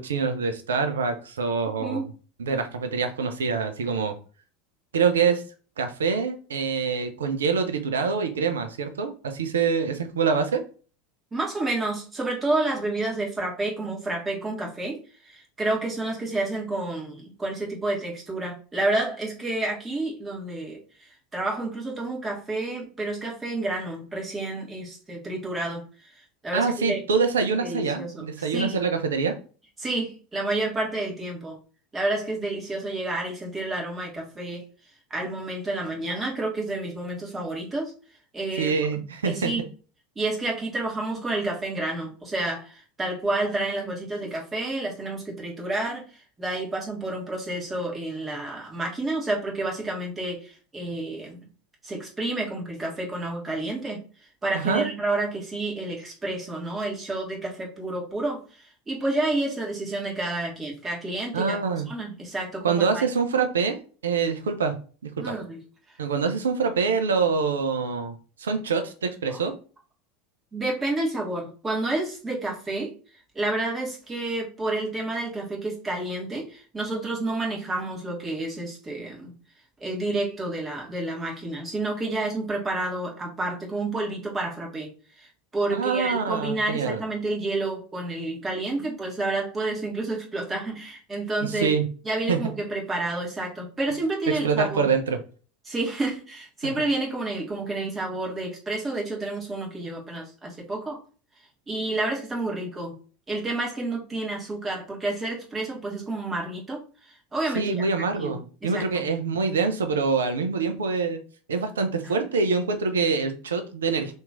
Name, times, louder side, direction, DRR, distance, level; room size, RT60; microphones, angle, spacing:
voice 1, 0.0-2.0 2.4-4.1 4.9-5.4 5.8-10.6 26.5-29.4 38.6-39.5 54.5-54.9 61.3-61.9 62.6-64.8 65.0-65.3 66.0-69.5 85.7-87.0 91.4-91.8 92.3-92.4 94.3-95.2 96.6-96.7 107.5-111.2 111.5-114.1, right 5 dB, 75° right, 7 dB, 0.5 m, -25 dB
voice 2, 11.3-15.0 15.2-25.8 26.1-27.0 27.6-28.8 29.8-31.6 31.9-34.7 35.1-37.9 38.3-38.7 39.2-39.7 40.1-51.4 51.8-54.0 54.4-61.6 61.9-63.0 65.2-65.6 69.3-69.4 70.5-72.9 73.3-79.3 79.8-91.7 92.0-94.9 95.6-101.0 101.7-102.9 103.3-107.8 108.2-109.0 112.0-112.1, right 2 dB, 20° right, -2 dB, 1.4 m, -30 dB
2.9 x 2.7 x 3.5 m, 0.38 s
figure-of-eight pair, 80°, 0 cm